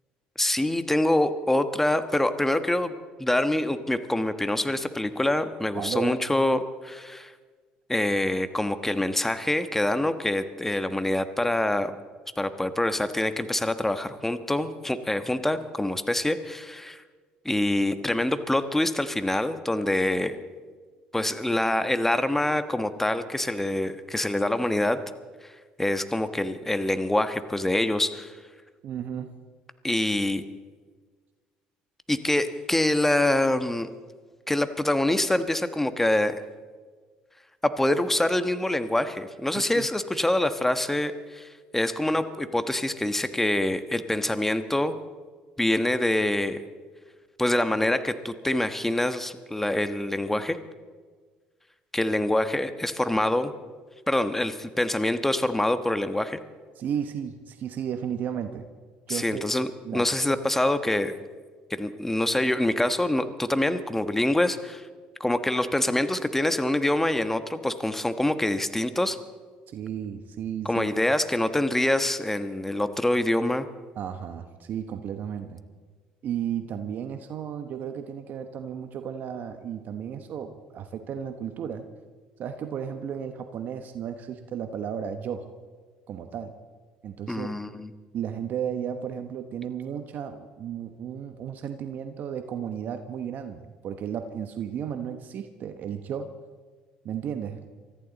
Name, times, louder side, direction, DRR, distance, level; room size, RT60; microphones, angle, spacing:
voice 1, 0.4-2.9 3.2-7.3 7.9-11.9 12.4-17.0 17.4-20.4 21.1-25.0 25.4-25.5 25.8-28.3 29.8-30.4 32.1-33.9 34.5-36.4 37.6-44.9 45.6-46.6 47.4-50.6 51.9-53.5 54.1-56.4 59.1-61.2 61.7-64.9 65.2-69.2 70.6-73.7 87.3-87.9, left 1 dB, 10° left, 10 dB, 1.3 m, -25 dB
voice 2, 5.7-6.2 28.8-29.3 39.5-39.9 56.8-58.6 59.1-59.4 59.8-60.4 69.7-70.9 74.0-75.6 76.2-81.9 82.4-85.5 86.1-86.5 87.0-87.5 88.1-96.3 97.0-97.6, right 8 dB, 55° right, 7 dB, 1.1 m, -34 dB
23.5 x 14.5 x 4.1 m, 1.5 s
supercardioid pair, 80°, 3 cm